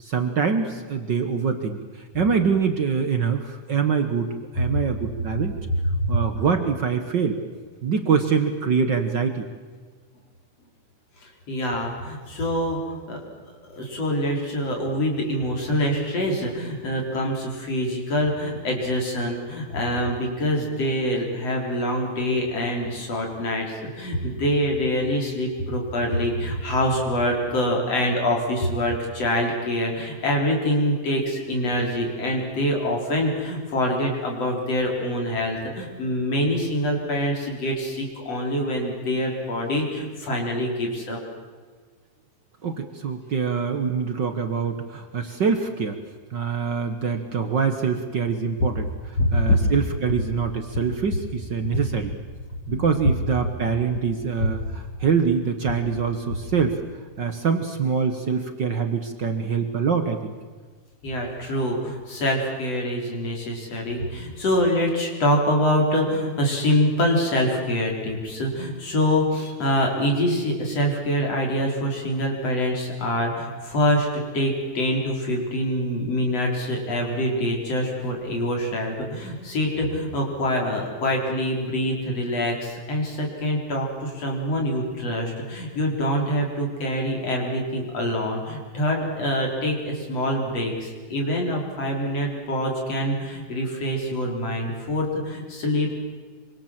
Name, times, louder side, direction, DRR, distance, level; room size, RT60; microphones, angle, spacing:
voice 1, 0.0-5.6 6.1-7.4 7.8-9.4 42.6-46.0 46.3-52.1 52.7-56.8 57.2-60.3, right 6 dB, 55° right, 7 dB, 1.3 m, -24 dB
voice 2, 11.2-13.2 13.7-41.2 49.2-49.6 51.7-51.9 52.7-52.8 61.0-95.9, equal, 50° left, 0 dB, 5.1 m, -25 dB
26.0 x 24.5 x 7.5 m, 1.5 s
omnidirectional pair, 3.7 m